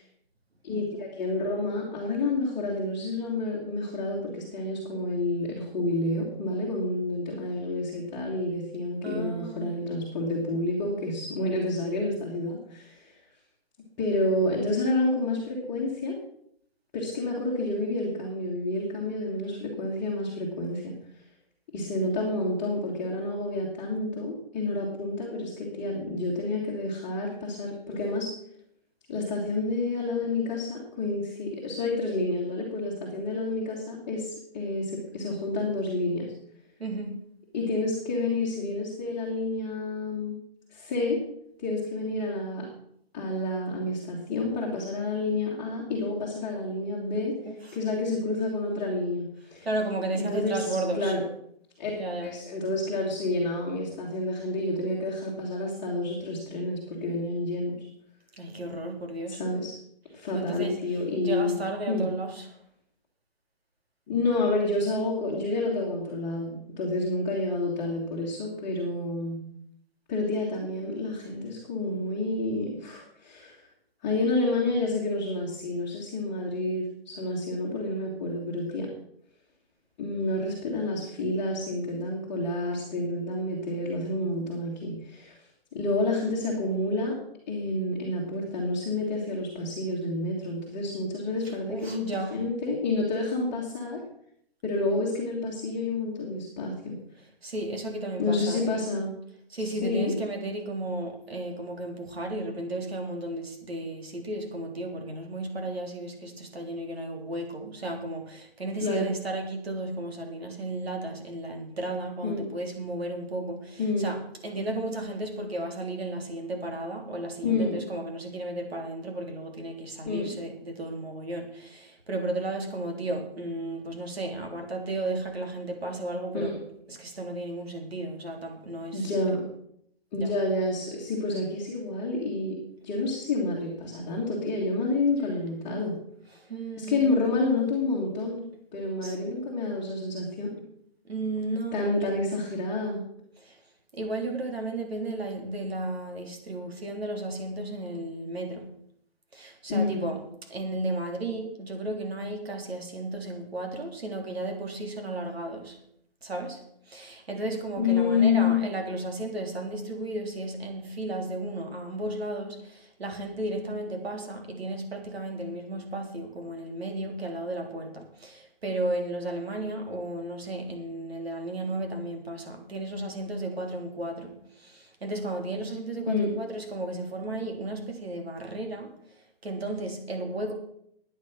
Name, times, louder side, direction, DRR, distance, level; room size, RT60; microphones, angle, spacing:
voice 1, 0.6-13.1 14.0-16.2 16.9-21.0 21.7-28.3 29.1-36.3 37.5-40.4 40.7-41.2 41.6-42.7 43.1-47.3 47.7-49.7 50.2-51.2 51.8-51.9 52.2-57.9 59.3-59.7 60.1-62.1 64.1-69.4 70.1-73.6 74.0-78.9 80.0-85.4 85.7-87.2 87.5-94.0 94.6-97.0 98.2-99.1 99.8-100.1 108.8-109.1 112.2-112.5 113.8-114.1 117.4-117.8 120.1-120.3 126.3-126.6 128.9-129.4 130.1-132.6 132.8-135.9 136.8-138.4 138.7-140.5 141.7-143.0 149.7-150.1 157.8-158.7 176.1-176.3, left 2 dB, 15° left, -4 dB, 1.7 m, -29 dB
voice 2, 9.0-9.8 36.8-37.2 47.4-47.8 49.6-51.1 52.0-52.4 58.4-59.4 60.3-60.8 61.2-62.5 91.5-92.4 97.4-98.7 99.5-114.2 114.4-126.5 126.9-129.1 130.2-130.3 136.3-137.5 139.0-139.2 141.1-142.2 143.4-143.6 143.9-148.7 149.3-150.2 150.5-155.8 156.2-156.6 156.9-178.9 179.4-180.5, right 2 dB, 90° right, 3 dB, 3.5 m, -34 dB
13.0 x 9.4 x 6.1 m, 0.70 s
hypercardioid pair, 170°, 30 cm